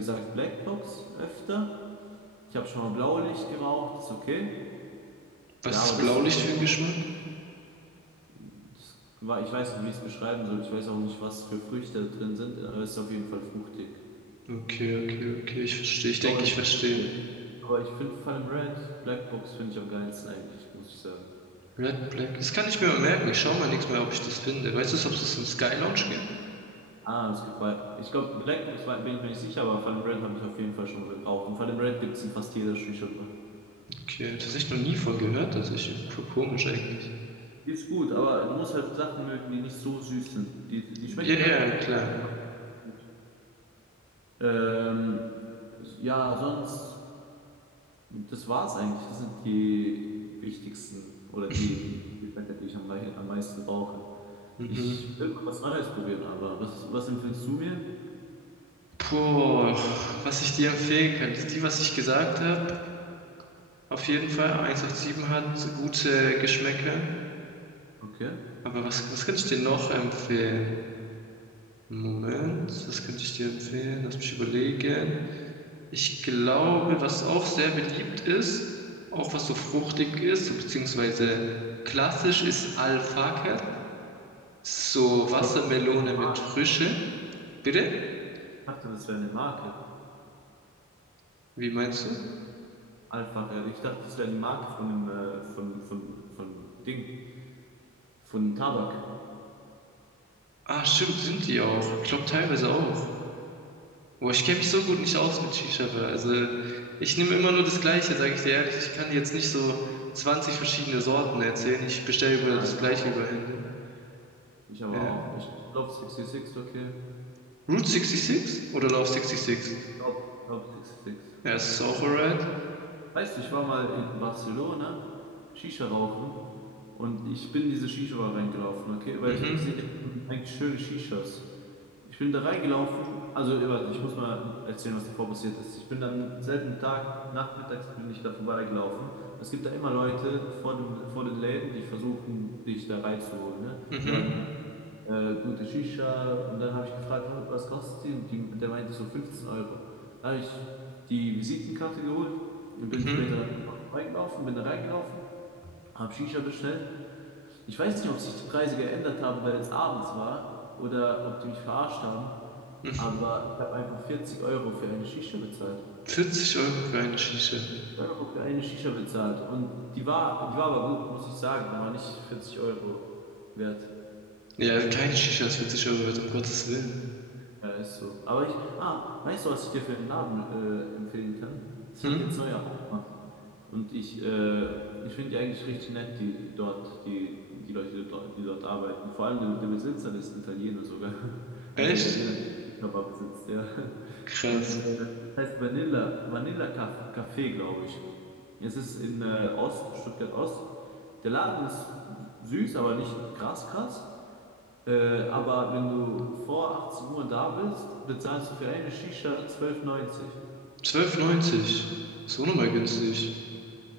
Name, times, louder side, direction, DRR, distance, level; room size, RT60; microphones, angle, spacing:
voice 1, 0.0-1.8 2.5-4.6 5.7-6.6 8.3-8.9 9.2-13.9 16.2-16.6 16.9-17.1 17.6-21.3 27.0-33.3 37.7-41.5 42.8-43.0 44.4-45.3 45.8-46.9 48.1-54.0 54.6-57.9 68.0-68.4 85.5-85.6 86.0-86.4 86.8-86.9 88.7-89.8 93.1-97.1 98.3-99.0 112.5-113.1 114.7-115.5 115.7-116.9 120.0-121.2 123.1-125.0 125.5-126.4 127.0-131.4 132.0-144.5 145.0-149.8 150.2-150.6 151.1-152.4 152.7-155.3 155.9-156.9 157.5-160.5 160.8-162.3 163.0-165.8 168.0-173.0 173.6-173.9 177.6-181.6 181.9-183.0 183.7-195.0 195.4-198.0 198.6-200.6 201.2-204.0 204.9-210.3, right 2 dB, 75° right, 1 dB, 1.5 m, -32 dB
voice 2, 5.6-6.9 14.5-17.0 21.8-26.2 33.9-37.1 41.0-42.2 51.5-51.7 54.6-55.0 59.0-62.6 63.9-67.1 68.6-70.8 71.9-75.5 75.9-78.6 79.1-81.6 81.9-83.6 84.6-86.9 87.6-87.9 91.6-92.2 100.7-103.1 104.2-113.6 114.9-115.3 117.7-119.7 121.4-122.4 129.3-129.6 143.9-144.2 152.9-153.2 162.8-163.0 166.1-167.7 174.6-176.9 182.0-182.2 191.8-192.2 194.3-194.8 210.8-211.9 212.3-213.3, right 2 dB, 50° right, 2 dB, 2.4 m, -27 dB
29.0 x 15.5 x 7.6 m, 2.7 s
head